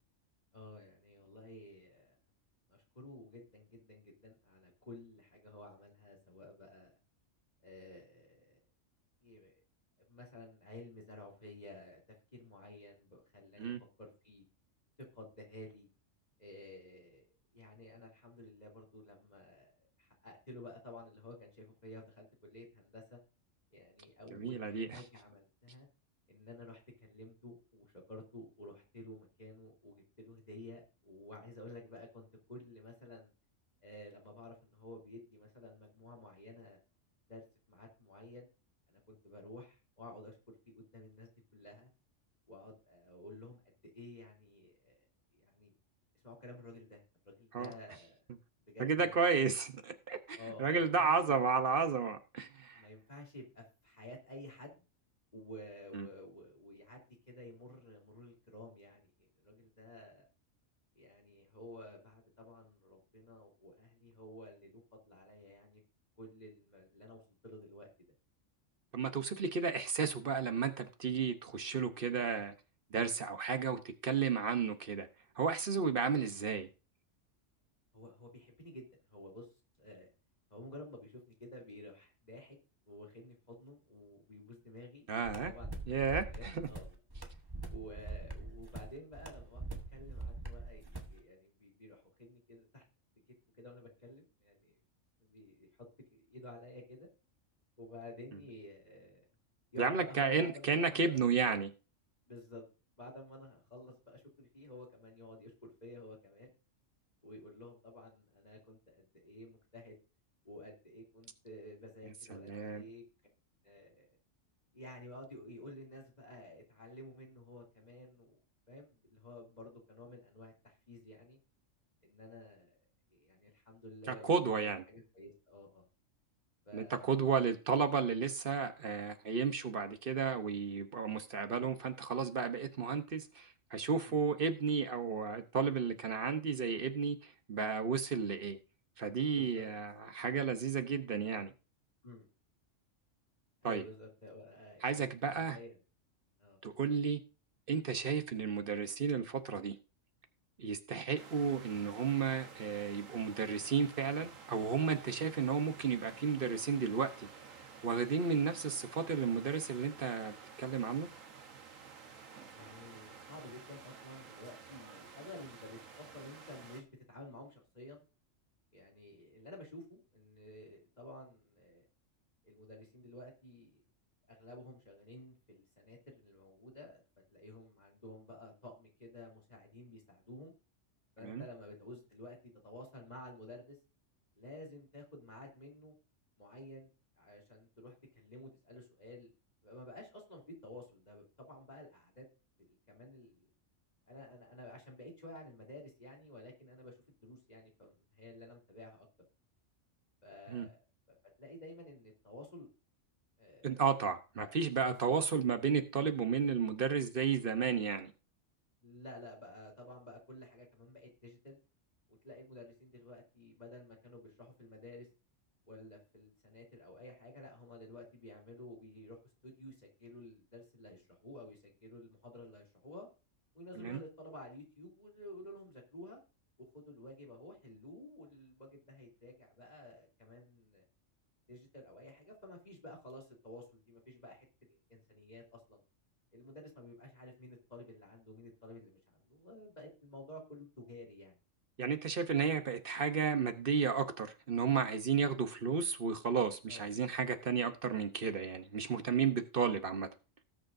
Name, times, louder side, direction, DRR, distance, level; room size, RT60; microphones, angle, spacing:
voice 1, 0.5-2.2 2.7-7.0 7.6-8.6 9.2-9.6 10.1-12.0 12.3-14.4 15.1-15.9 16.4-17.3 17.5-19.7 20.0-23.2 23.7-25.9 26.3-33.3 33.8-36.8 37.3-38.5 38.9-40.4 40.7-41.9 42.5-45.0 45.3-45.7 46.1-48.2 48.7-49.5 50.3-51.4 52.7-54.8 55.3-60.3 60.9-65.8 66.2-67.9 76.1-76.3 77.9-79.5 79.8-80.1 80.5-82.6 82.9-85.1 85.5-85.8 86.2-87.0 87.7-92.9 93.6-94.8 95.2-95.7 96.1-97.1 97.8-99.2 99.7-101.1 102.3-102.6 103.0-106.5 107.2-110.0 110.4-113.0 113.6-114.1 114.7-118.4 118.7-121.4 122.0-122.7 123.1-124.5 124.9-125.9 126.6-127.2 134.0-134.2 139.3-140.1 142.0-142.3 143.6-145.8 146.4-146.6 162.5-168.0 168.7-171.8 172.4-173.8 174.3-177.0 177.3-180.5 181.2-182.4 182.6-183.8 184.4-186.0 186.4-189.3 189.6-192.3 192.9-193.5 194.1-197.0 197.2-199.1 200.2-200.8 201.4-202.7 203.4-203.8 204.4-204.5 204.9-205.2 208.8-211.6 212.2-215.1 215.7-223.1 223.5-226.2 226.6-230.8 231.5-235.8 236.3-241.4 246.7-246.9, left 1 dB, 30° left, -1 dB, 2.8 m, -52 dB
voice 2, 24.3-25.0 47.5-47.7 48.8-52.8 55.9-56.1 68.9-72.5 72.9-75.1 75.4-76.7 85.1-85.5 85.9-86.7 99.8-101.7 112.3-112.8 124.2-124.8 126.7-138.6 139.0-141.5 143.6-143.8 144.8-145.6 146.6-147.2 147.7-149.7 150.6-157.3 157.8-161.1 181.2-181.4 200.5-200.7 203.6-208.1 223.8-224.0 241.8-250.1, right 6 dB, 50° right, 8 dB, 1.0 m, -33 dB
sound 1, 85.2-91.2, right 2 dB, 20° right, 1.1 m, -44 dB
sound 2, 151.1-166.8, right 6 dB, 85° right, 1.5 m, -53 dB
18.5 x 6.6 x 2.6 m, 0.32 s
omnidirectional pair, 1.3 m